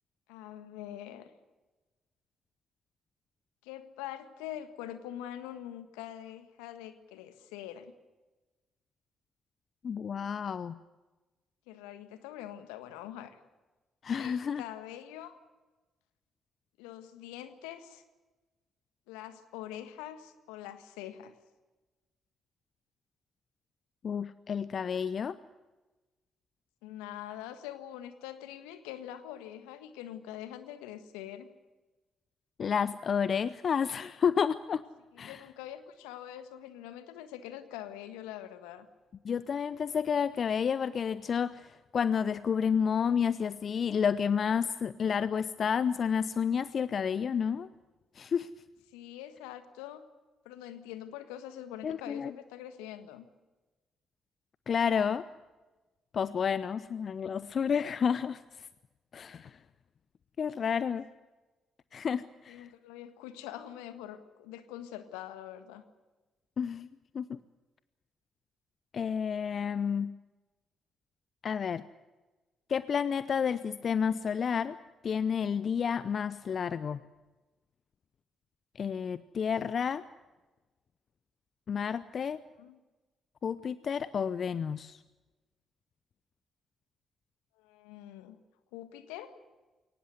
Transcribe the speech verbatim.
A ver, ¿qué parte del cuerpo humano nunca deja de crecer? Wow. Qué rarita esta pregunta. Bueno, vamos a ver. El cabello, los dientes, las orejas o las cejas. Uf, el cabello. Nada, según esta trivia, que es las orejas y que nunca dejan de crecer. Las orejas. Sí, yo nunca había escuchado eso. Genuinamente pensé que era el cabello, la verdad. Yo también pensé que era el cabello porque de hecho cuando descubren momias y así, lo que más largo están son las uñas y el cabello, ¿no? Sí, exacto. Pero no entiendo por qué. O sea, se supone que el cabello siempre está creciendo. Claro, pues bueno, son las orejas. Qué raro. Sí, nunca lo había escuchado. Me dejó desconcertada, la verdad. Em, a ver, ¿qué planeta del sistema solar tiene el día más largo? Eh, ¿Tierra, Marte, Júpiter o Venus? Mm, Júpiter.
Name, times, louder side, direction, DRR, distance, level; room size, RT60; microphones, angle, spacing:
voice 1, 0.3-1.3 3.6-7.9 11.7-13.4 14.2-15.4 16.8-18.0 19.1-21.3 26.8-31.5 35.1-38.9 48.9-50.0 50.4-53.3 62.5-65.8 82.6-82.8 87.6-88.4 88.7-89.4, left 11 dB, 80° left, 11 dB, 1.6 m, -44 dB
voice 2, 9.8-10.8 14.0-14.6 24.0-25.4 32.6-34.8 35.2-35.4 39.2-47.7 48.2-48.5 51.8-52.3 54.7-55.2 56.1-58.7 59.1-59.6 60.4-61.1 61.9-62.7 66.6-66.9 67.1-67.4 68.9-70.1 71.4-71.8 72.7-74.8 75.0-77.0 78.8-80.0 81.7-82.4 83.4-85.0, left 7 dB, 50° left, 16 dB, 0.7 m, -30 dB
22.5 x 19.0 x 8.2 m, 1.2 s
hypercardioid pair, 45°, 0 cm